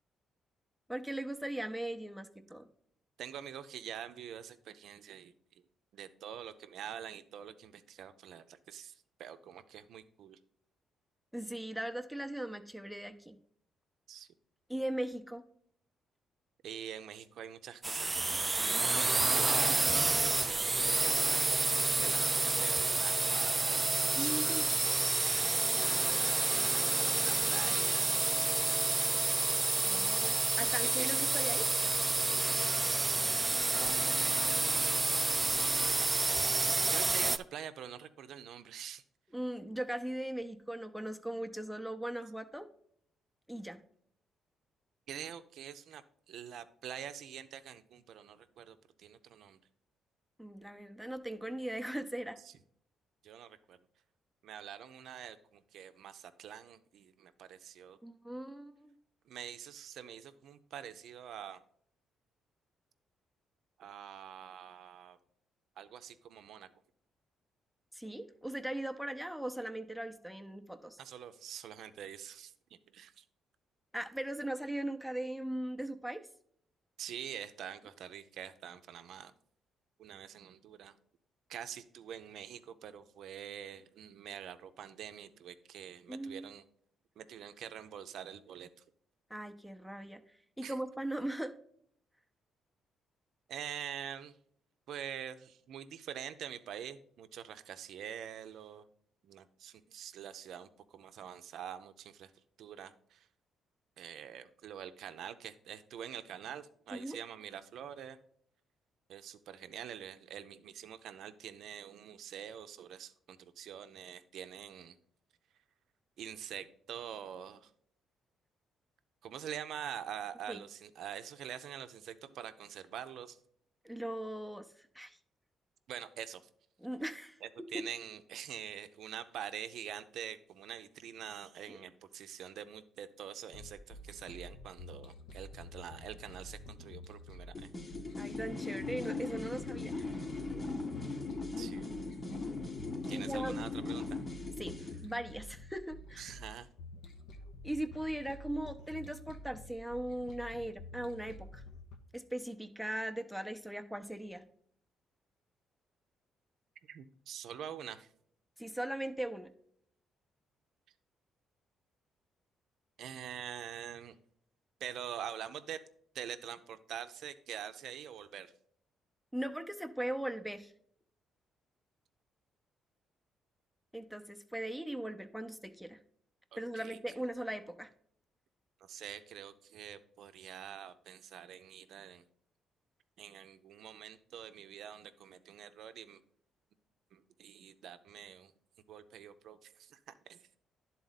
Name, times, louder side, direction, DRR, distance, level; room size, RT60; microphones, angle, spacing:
voice 1, 0.9-2.7 11.3-13.4 14.7-15.4 24.2-24.7 29.8-31.7 39.3-42.7 43.5-43.8 50.4-52.4 58.0-58.9 67.9-71.0 73.9-76.3 86.1-86.5 89.3-90.2 90.6-91.5 106.9-107.2 120.5-120.6 123.8-124.7 124.9-125.2 126.8-127.4 131.7-131.8 138.2-140.1 143.1-143.7 144.6-144.7 145.0-146.3 147.6-151.6 152.1-154.4 158.6-159.5 169.3-170.7 173.9-176.0 176.6-177.9, right 1 dB, ahead, 6 dB, 0.7 m, -39 dB
voice 2, 3.2-5.3 5.9-10.4 14.1-14.3 16.6-21.3 22.0-25.5 25.9-26.5 27.0-28.3 30.0-30.4 31.0-31.1 33.9-34.6 36.9-39.0 45.1-49.6 52.4-52.5 53.2-53.8 54.4-58.0 59.3-61.6 63.8-65.2 65.8-66.7 71.0-72.5 72.9-73.2 77.0-79.3 80.0-80.9 81.5-86.6 87.2-88.7 90.6-90.8 93.5-94.4 94.9-98.9 99.2-102.3 102.6-103.3 104.0-108.2 109.1-115.0 116.2-117.7 119.2-123.4 125.9-126.4 127.4-137.7 141.6-141.9 143.1-144.2 146.2-146.7 156.9-158.1 163.0-164.2 164.8-165.8 166.1-168.5 176.7-177.0 178.9-182.2 183.2-186.2 187.1-188.5 188.9-190.5, right 9 dB, 75° right, 10 dB, 0.6 m, -45 dB
sound 1, 17.8-37.4, right 3 dB, 20° right, 0.3 m, -29 dB
sound 2, 133.5-152.0, left 2 dB, 75° left, 0.9 m, -50 dB
sound 3, 137.5-145.0, left 3 dB, 30° left, 1.0 m, -39 dB
10.5 x 4.0 x 4.0 m, 0.65 s
cardioid pair, 90°, 0 cm